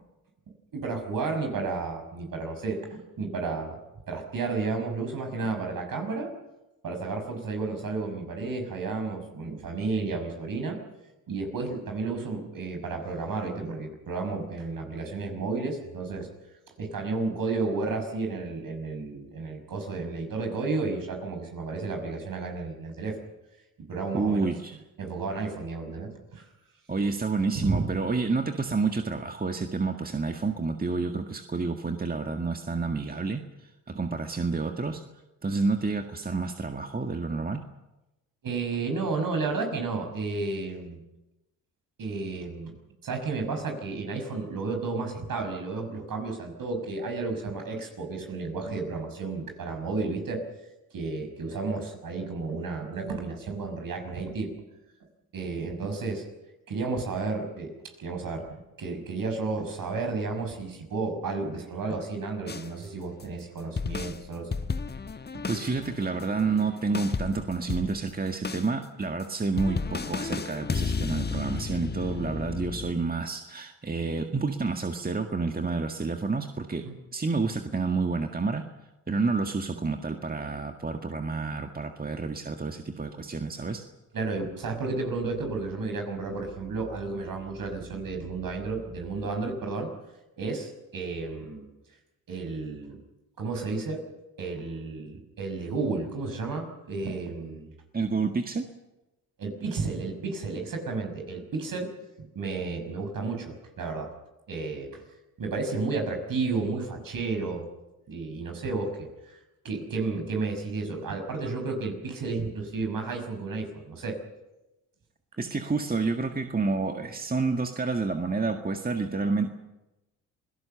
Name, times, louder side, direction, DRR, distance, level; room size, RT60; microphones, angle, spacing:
voice 1, 0.7-3.8 4.1-6.3 6.8-10.8 11.3-16.3 16.8-23.2 23.9-24.5 25.0-26.5 27.5-27.8 38.4-41.0 42.0-42.7 43.0-50.4 50.9-54.5 55.3-56.2 56.7-64.6 76.8-76.9 84.1-89.9 90.4-91.7 92.3-93.0 93.4-94.0 94.4-97.7 99.4-101.9 102.3-104.1 104.5-105.0 105.4-107.7 108.1-109.4 109.6-114.2, right 3 dB, 60° right, 4 dB, 6.2 m, -32 dB
voice 2, 24.1-24.8 26.9-35.0 35.4-37.6 65.5-76.8 77.1-78.6 79.1-83.8 97.9-98.7 115.4-119.5, right 4 dB, 25° right, 5 dB, 1.8 m, -29 dB
sound 1, 62.5-62.7 63.2-63.3 63.8-68.2 68.4-68.7 69.2-69.3 69.6-72.9, left 5 dB, 25° left, 1.2 m, -33 dB
27.0 x 17.5 x 6.9 m, 0.99 s
supercardioid pair, 55°, 39 cm